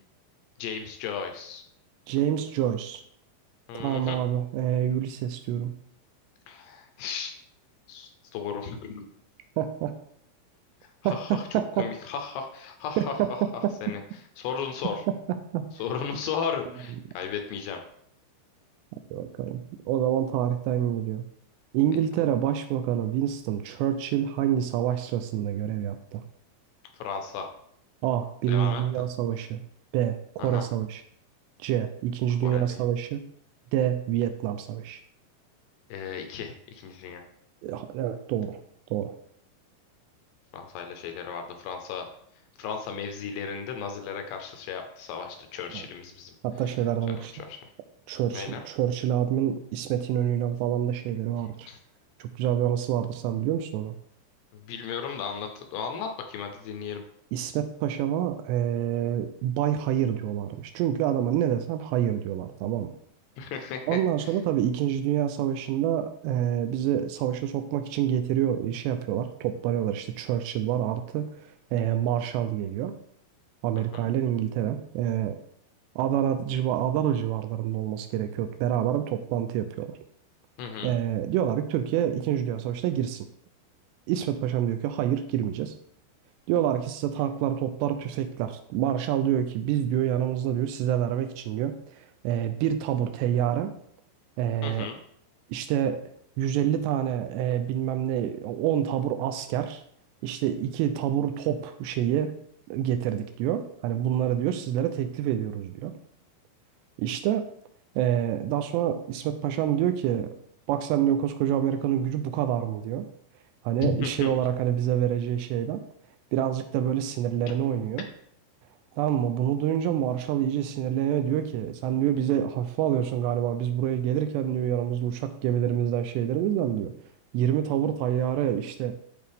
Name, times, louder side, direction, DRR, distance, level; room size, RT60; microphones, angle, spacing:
voice 1, 0.6-1.6 3.7-4.2 6.5-7.4 7.9-9.1 11.0-11.4 11.8-13.1 13.8-14.0 14.4-15.0 15.8-17.8 27.0-27.5 28.5-28.8 30.4-30.6 32.4-32.8 35.9-37.2 40.5-42.1 42.6-46.3 47.4-47.6 48.3-48.6 51.7-51.8 54.7-57.0 63.4-64.0 73.8-74.1 80.6-80.9 94.6-95.0 113.8-114.3, left 6 dB, 80° left, 5 dB, 2.5 m, -35 dB
voice 2, 2.1-3.0 3.7-5.7 9.6-9.9 11.0-11.9 13.0-13.3 13.6-13.7 15.5-15.6 19.1-21.2 21.7-26.2 28.0-29.6 29.9-31.0 31.6-33.2 33.7-35.0 37.6-38.6 38.9-39.2 45.7-45.9 46.4-47.3 48.1-51.7 52.2-53.9 57.3-62.9 63.9-73.0 73.6-75.4 76.0-80.0 80.8-83.3 84.1-85.7 86.5-93.7 94.4-94.9 95.5-96.0 96.4-99.8 100.2-102.3 102.7-105.9 107.0-107.5 108.0-110.3 110.7-113.1 113.6-115.8 116.3-118.0 118.9-126.9 127.3-128.9, right 10 dB, 85° right, 8 dB, 2.4 m, -27 dB
12.5 x 4.7 x 3.4 m, 0.69 s
omnidirectional pair, 5.5 m